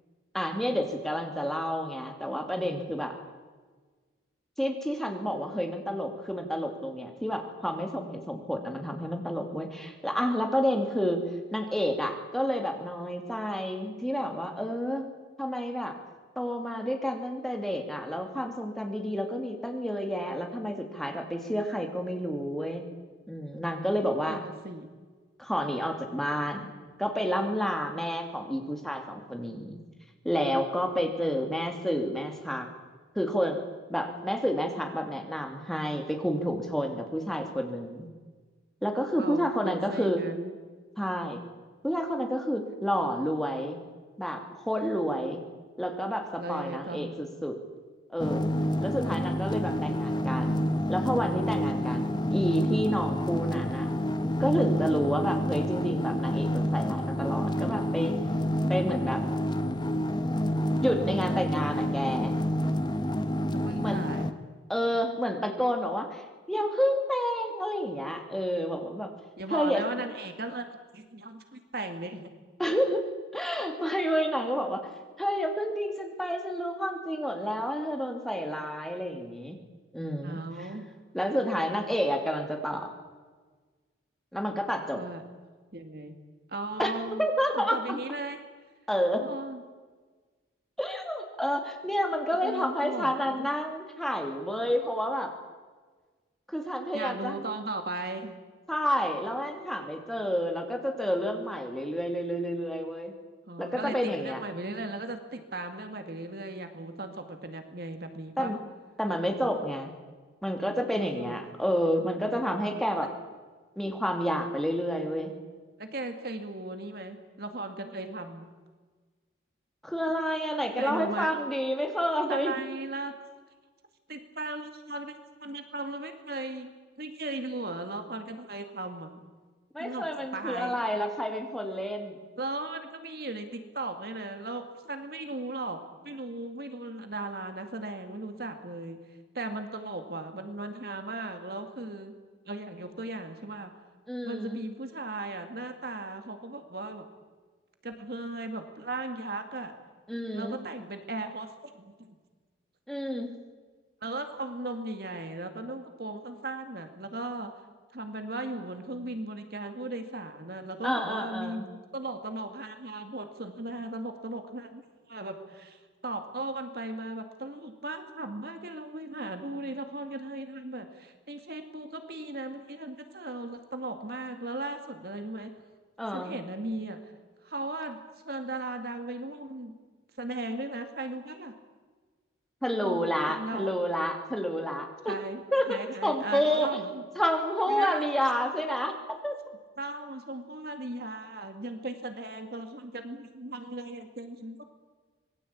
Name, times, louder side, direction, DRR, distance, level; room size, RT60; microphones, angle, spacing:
voice 1, 0.3-3.1 4.6-11.2 11.5-15.0 15.4-15.9 16.4-22.9 23.3-24.4 25.4-26.7 27.0-29.8 30.2-32.7 33.1-33.6 33.9-38.1 38.8-40.2 41.0-41.4 41.8-43.8 44.2-45.4 45.8-47.6 48.1-48.5 48.8-50.6 50.9-53.9 54.4-58.2 58.7-59.2 60.8-62.4 63.8-64.1 64.7-69.1 69.5-69.8 72.6-73.0 73.3-74.8 75.2-79.6 79.9-80.7 81.1-82.9 84.3-85.0 86.8-86.9 87.2-88.0 88.9-89.2 90.8-95.3 96.5-97.4 98.7-103.1 103.6-104.4 108.4-108.6 109.0-109.9 110.4-113.1 113.8-115.3 119.8-122.5 129.7-132.2 144.1-144.6 150.1-150.6 152.9-153.3 160.8-161.7 176.0-176.4 182.6-185.1 185.5-186.8 187.2-188.9 189.2-189.3, equal, ahead, 3 dB, 3.0 m, -30 dB
voice 2, 24.3-24.9 39.2-40.6 46.4-47.1 63.5-64.3 69.4-70.7 70.9-72.3 80.2-80.9 84.9-85.2 85.7-86.2 86.5-87.3 87.5-88.4 89.2-89.6 92.3-93.5 96.9-98.4 103.5-108.6 110.9-111.4 115.8-118.5 120.7-121.4 122.3-123.1 124.1-125.1 125.4-126.7 127.0-129.1 129.8-130.1 130.3-130.8 132.4-135.8 136.0-139.0 139.3-142.1 142.5-143.7 144.2-147.0 147.8-149.7 150.3-152.2 154.0-157.5 157.9-175.5 176.1-177.0 177.4-178.0 178.2-179.8 180.2-181.5 182.8-183.7 185.1-187.0 187.7-188.1 189.8-194.6, right 2 dB, 50° right, 7 dB, 2.2 m, -37 dB
sound 1, 48.2-64.3, equal, 25° left, 1.2 m, -28 dB
26.0 x 20.5 x 8.6 m, 1.4 s
head